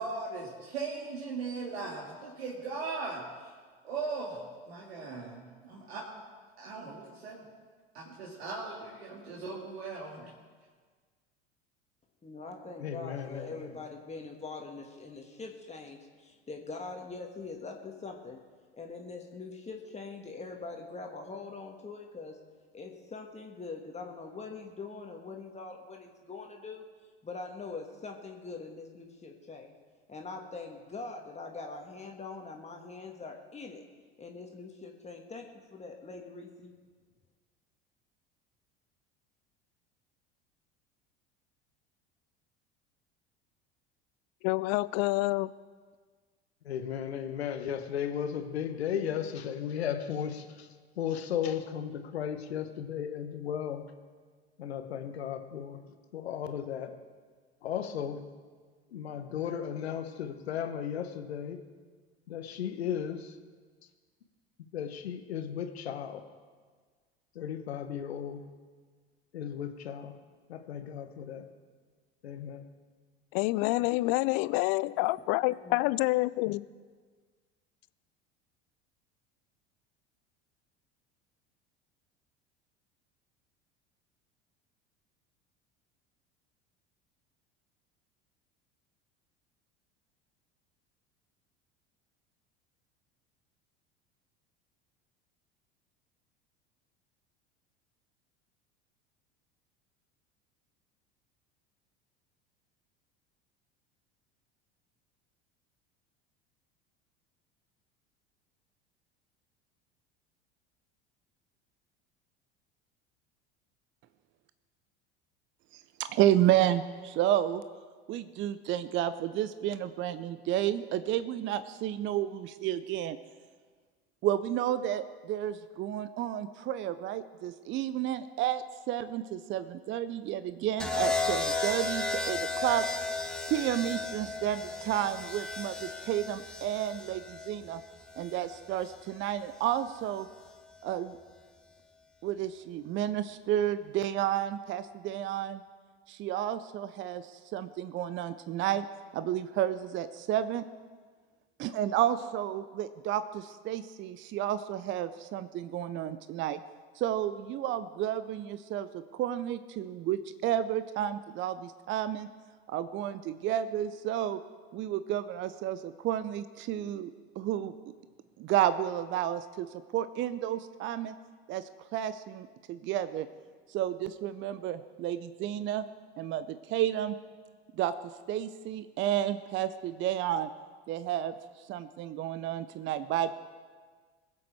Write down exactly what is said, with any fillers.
God is changing their lives. Look at God. Oh, my God. I'm, I, I don't know what to say. I'm just, hallelujah, I'm just overwhelmed. You know, I thank hey, God man, for man. everybody being involved in the, in the shift change. That God, yes, He is up to something. And in this new shift change, that everybody grab a hold on to it, because it's something good. Because I don't know what He's doing or what He's all, what He's going to do, but I know it's something good in this new shift change. And I thank God that I got a hand on and my hands are in it in this new shift change. Thank you for that, Lady Reese. You're welcome. Amen, amen. Yesterday was a big day yesterday. We had four, four souls come to Christ yesterday as well. And I thank God for, for all of that. Also, my daughter announced to the family yesterday that she is that she is with child. thirty-five year old is with child. I thank God for that. Amen. Amen, amen, amen. All right, cousin. Amen. So we do thank God for this being a brand new day, a day we not see nor will we see again. Well, we know that there's going on prayer, right? This evening at seven to seven thirty, yet again at seven thirty to eight o'clock p m. Eastern Standard Time with Mother Tatum and Lady Zena. And that starts tonight. And also, uh, what is she? Minister Dayon, Pastor Dayon. She also has something going on tonight. I believe hers is at seven. And also with Doctor Stacy, she also has something going on tonight. So you all govern yourselves accordingly to whichever time, because all these timings are going together. So we will govern ourselves accordingly to who God will allow us to support in those timings that's clashing together. So just remember Lady Zena and Mother Tatum, Doctor Stacy, and Pastor Dayon. They have something going on tonight. Bible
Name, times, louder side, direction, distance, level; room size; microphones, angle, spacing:
voice 1, 0.0-3.5 3.8-6.1 6.6-7.4 7.9-10.3, right 4 dB, 75° right, 2.1 m, -38 dB
voice 2, 12.2-18.4 18.7-22.4 22.7-26.8 27.2-29.7 30.1-33.8 34.2-36.7 73.8-73.9 75.0-75.1 75.5-75.8, left 4 dB, 20° left, 1.6 m, -43 dB
voice 3, 12.8-13.7 46.6-53.9 54.6-55.8 56.1-56.9 57.6-58.2 58.9-61.6 62.3-63.4 64.7-66.3 67.3-68.5 69.3-70.2 70.5-71.5 72.2-72.7, left 9 dB, 75° left, 1.1 m, -35 dB
voice 4, 44.4-45.5 73.3-76.6, left 21 dB, 50° left, 0.4 m, -27 dB
voice 5, 115.7-117.6 118.1-123.2 124.2-132.9 133.5-137.8 138.2-140.3 140.8-141.1 142.2-145.6 146.1-148.9 149.1-150.7 151.6-156.6 157.0-162.3 162.7-164.4 164.7-167.7 168.4-171.1 171.5-173.3 173.7-175.8 176.2-177.2 177.7-177.9 178.3-180.5 180.9-181.3 181.7-183.3, right 11 dB, 40° right, 0.6 m, -31 dB
sound 1, 130.8-138.9 140.1-140.5, left 3 dB, 5° left, 1.2 m, -34 dB
21.0 x 7.7 x 4.6 m
figure-of-eight pair, 75°, 32 cm